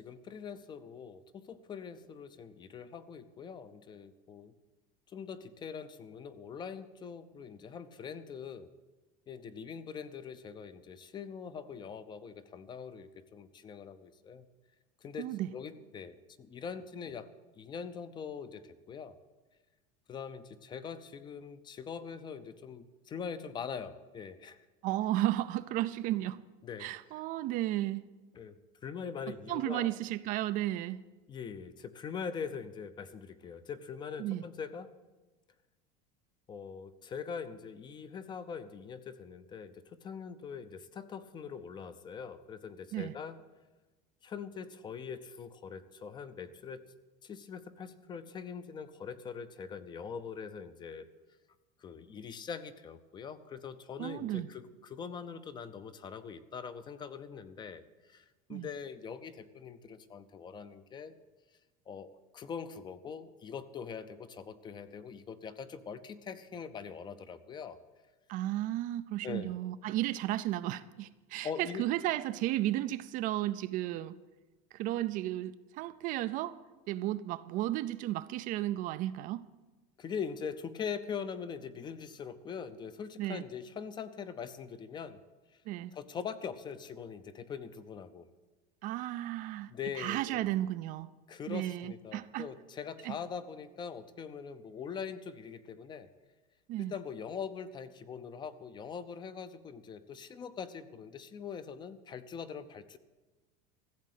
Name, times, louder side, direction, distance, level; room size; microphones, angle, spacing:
voice 1, 0.0-4.5 5.1-8.7 9.3-14.4 15.0-19.2 20.1-24.6 26.6-27.2 28.3-28.6 28.8-30.0 31.3-34.9 36.5-43.4 44.2-46.8 47.2-51.1 51.8-57.8 58.1-61.1 61.9-67.8 69.2-69.5 71.4-71.8 80.0-85.2 85.9-88.2 89.7-90.5 91.3-96.1 96.8-103.0, left 6 dB, 25° left, 0.6 m, -43 dB
voice 2, 15.2-15.5 24.8-26.4 26.8-28.0 29.5-31.0 34.2-34.4 42.9-43.1 54.0-54.5 58.5-58.7 68.3-74.1 74.7-76.6 76.9-79.4 83.2-83.4 85.7-85.9 88.8-89.7 90.0-91.1 91.5-92.5 93.0-93.1 96.7-96.9, right 14 dB, 45° right, 0.5 m, -33 dB
15.0 x 7.5 x 8.2 m
supercardioid pair, 145°, 19 cm